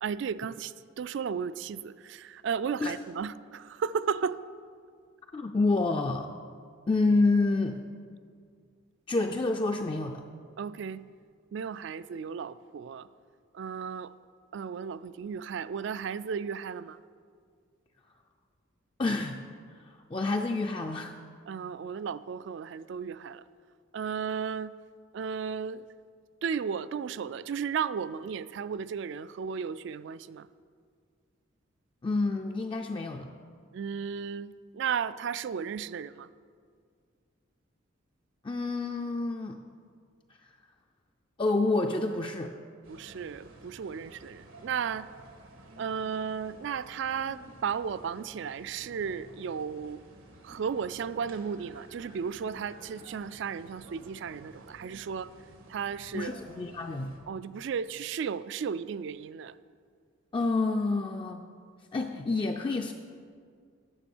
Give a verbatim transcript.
哎，对，刚都说了我有妻子，呃，我有孩子吗？我嗯，准确的说是没有的。OK，没有孩子，有老婆。嗯呃，我的老婆已经遇害，我的孩子遇害了吗？我的孩子遇害了。嗯、我的老婆和我的孩子都遇害了。嗯、嗯、对我动手的，就是让我蒙眼猜物的这个人和我有血缘关系吗？嗯，应该是没有的。嗯，那他是我认识的人吗？嗯，呃，我觉得不是。不是，不是我认识的人。那，呃，那他把我绑起来是有和我相关的目的吗？就是比如说他是像杀人，像随机杀人那种的，还是说他是不是随机杀人。哦，就不是是有是有一定原因的。嗯，哎，也可以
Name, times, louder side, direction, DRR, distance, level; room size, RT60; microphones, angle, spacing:
voice 1, 0.0-4.4 10.6-11.0 11.5-13.1 13.5-14.1 14.5-17.0 21.5-23.4 23.9-24.7 25.1-25.9 26.4-30.5 33.7-36.3 42.9-45.1 45.8-50.0 50.4-55.3 55.7-56.3 57.3-59.6, right 6 dB, 60° right, 16 dB, 0.3 m, -34 dB
voice 2, 5.3-6.3 6.9-7.8 9.1-10.2 19.0-19.4 19.9-21.1 32.0-33.3 38.4-39.6 40.4-40.5 41.4-42.5 56.1-57.1 60.3-61.4 61.9-62.9, left 3 dB, 25° left, 3 dB, 0.3 m, -28 dB
sound 1, 42.8-57.2, right 1 dB, 90° right, 1.6 m, -52 dB
9.9 x 6.9 x 6.1 m, 2.1 s
head